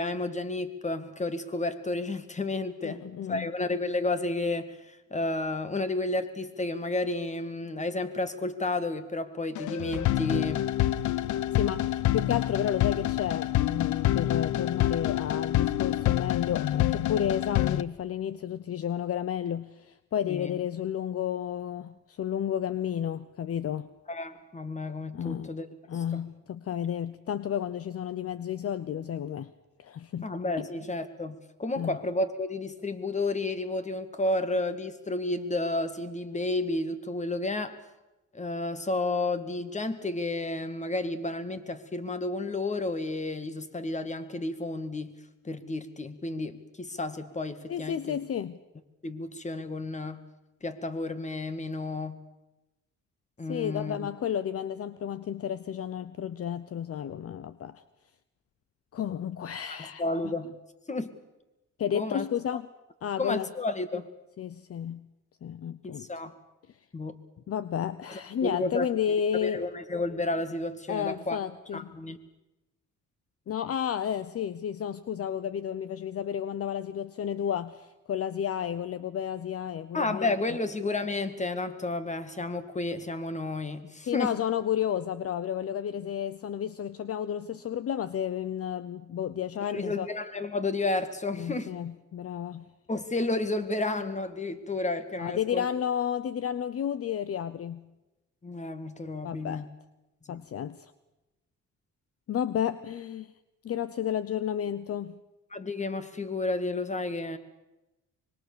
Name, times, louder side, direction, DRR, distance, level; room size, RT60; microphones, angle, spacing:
voice 1, 0.0-3.0 3.3-10.6 20.3-20.6 24.1-25.7 26.1-26.2 30.2-37.8 38.3-45.2 45.4-48.2 49.0-50.2 50.6-52.2 53.4-54.0 59.7-60.5 60.9-61.2 61.9-62.3 62.5-62.6 63.2-64.1 65.8-66.3 66.9-67.2 68.1-68.9 69.4-71.4 71.7-72.2 79.9-84.4 89.7-91.7 92.9-95.7 98.4-99.7 100.3-100.4 105.5-107.4, left 2 dB, 25° left, 11 dB, 2.1 m, -31 dB
voice 2, 2.8-3.5 11.5-23.9 25.1-25.5 25.9-29.5 29.8-30.3 30.6-30.7 31.8-31.9 47.7-48.6 53.5-57.8 58.9-60.3 61.8-62.7 63.0-63.5 64.4-65.1 65.4-66.1 67.5-69.6 70.9-71.9 73.5-80.3 84.0-90.1 91.4-92.7 95.2-97.9 99.2-99.7 100.3-100.9 102.3-103.3 103.6-105.2, left 9 dB, 50° left, 15 dB, 0.9 m, -32 dB
sound 1, 9.6-17.8, left 13 dB, 75° left, 0.8 m, -27 dB
25.0 x 22.0 x 7.0 m, 1.0 s
cardioid pair, 90°, 30 cm